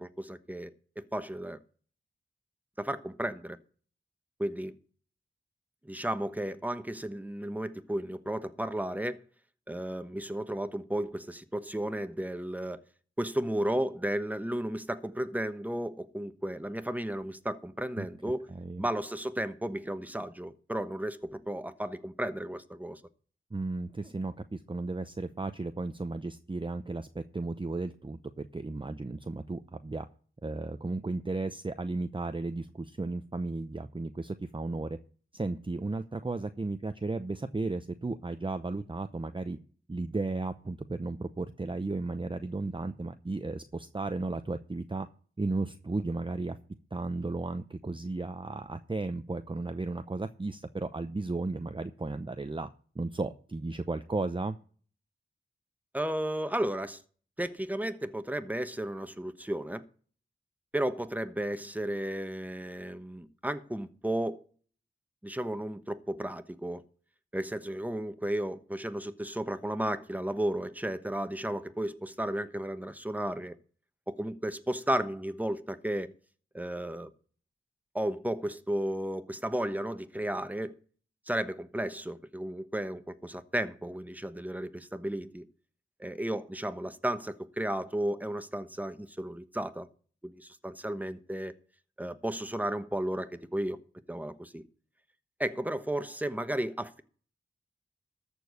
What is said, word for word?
qualcosa che è facile da da far comprendere. Quindi diciamo che o anche se nel momento in cui ne ho provato a parlare, ehm, mi sono trovato un po' in questa situazione del questo muro del: "Lui non mi sta comprendendo" o comunque "la mia famiglia non mi sta comprendendo", Okay. ma allo stesso tempo mi crea un disagio, però non riesco proprio a fargli comprendere questa cosa. Mhmm, sì, sì, no, capisco, non deve essere facile poi insomma gestire anche l'aspetto emotivo del tutto, perché immagino insomma tu abbia, ehm, comunque interesse a limitare le discussioni in famiglia, quindi questo ti fa onore. Senti, un'altra cosa che mi piacerebbe sapere è se tu hai già valutato magari l'idea, appunto per non proportela io in maniera ridondante, ma di, ehm, spostare, no, la tua attività in uno studio, magari affittandolo anche così a a tempo, ecco, non avere una cosa fissa, però al bisogno magari puoi andare là. Non so, ti dice qualcosa? Uhm, allora s tecnicamente potrebbe essere una soluzione, però potrebbe essere, mhmm, anche un po', diciamo, non troppo pratico, nel senso che comunque io facendo sotto e sopra con la macchina, lavoro, eccetera, diciamo che poi spostarmi anche per andare a suonare o comunque spostarmi ogni volta che, ehm, ho un po' questo questa voglia, no, di creare, sarebbe complesso, perché comunque è un qualcosa a tempo, quindi c'ha degli orari prestabiliti. Ehm, e io diciamo la stanza che ho creato è una stanza insonorizzata, quindi sostanzialmente, ehm, posso suonare un po' all'ora che dico io, mettiamola così. Ecco, però forse magari affi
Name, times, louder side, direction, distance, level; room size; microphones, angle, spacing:
voice 1, 0.0-1.6 2.8-3.6 4.4-4.8 5.8-9.2 9.7-12.8 13.2-18.5 18.8-23.0 55.9-57.0 57.4-59.8 60.7-64.4 65.2-66.8 67.3-73.5 74.1-76.1 76.5-77.1 77.9-80.7 81.3-85.4 86.0-89.9 90.2-91.5 92.0-93.8 94.1-94.6 95.4-97.0, right 1 dB, 5° right, 1.1 m, -33 dB
voice 2, 18.5-18.9 23.5-30.0 30.4-35.0 35.3-39.6 39.9-45.1 45.4-46.6 46.9-52.7 53.0-54.6, right 3 dB, 25° right, 0.7 m, -34 dB
14.0 x 4.6 x 8.2 m
cardioid pair, 55°, 21 cm